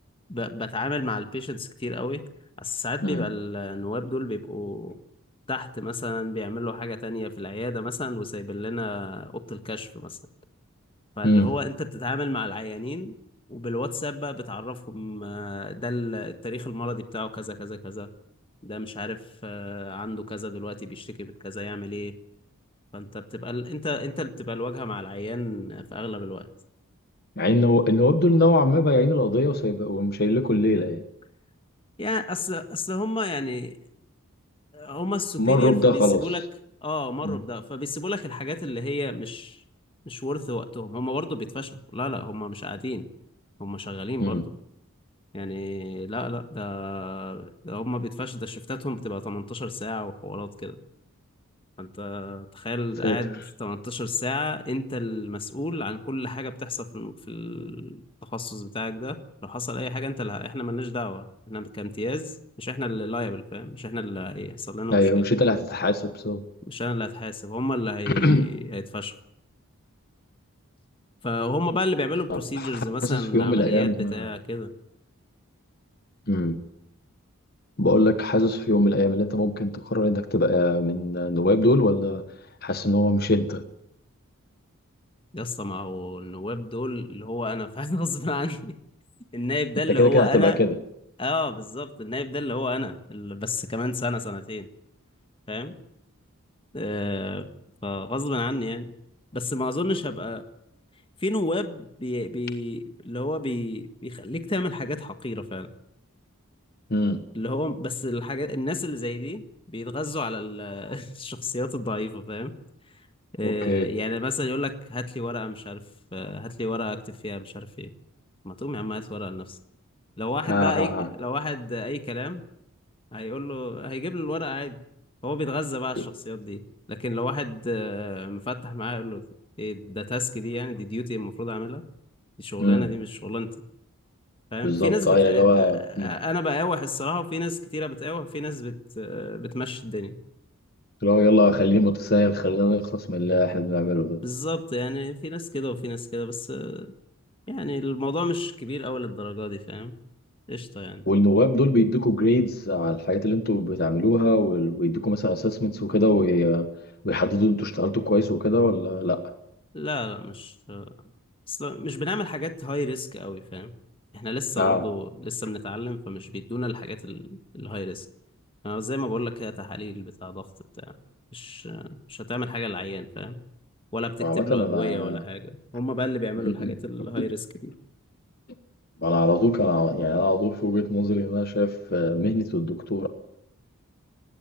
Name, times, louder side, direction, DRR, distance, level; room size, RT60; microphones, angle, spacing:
voice 1, 0.3-2.2 2.6-4.9 5.5-10.2 11.2-13.1 13.5-18.1 18.6-22.1 22.9-26.5 32.0-33.7 34.7-36.4 36.8-39.6 40.0-43.1 43.6-44.5 45.3-50.8 51.8-65.3 66.6-69.1 71.2-74.7 85.3-88.7 89.3-90.6 91.2-94.7 95.5-95.7 96.7-97.5 97.8-98.9 99.3-100.4 101.2-105.7 107.3-112.5 113.3-115.8 116.1-117.9 118.4-119.6 120.2-122.4 123.1-124.8 125.2-129.2 129.6-131.8 132.4-133.5 134.5-135.7 136.0-140.2 144.2-146.9 147.5-149.9 150.5-151.0 159.7-160.9 161.5-163.7 164.1-168.1 168.6-170.5 170.8-170.9 171.3-173.4 173.9-177.7, left 2 dB, 25° left, 9 dB, 1.5 m, -31 dB
voice 2, 27.4-31.0 35.4-36.2 37.2-37.4 44.2-44.4 53.0-53.2 64.9-66.4 68.1-68.5 72.3-72.4 73.0-74.3 76.3-76.6 77.8-82.2 82.6-83.6 90.0-90.7 106.9-107.2 113.4-113.9 120.5-121.1 132.6-132.9 134.6-136.1 141.0-144.2 151.1-156.7 157.0-159.2 164.6-164.8 174.2-175.2 176.4-176.7 177.2-177.3 179.0-183.1, left 1 dB, 45° left, 9 dB, 1.2 m, -22 dB
19.5 x 17.0 x 9.4 m, 0.78 s
head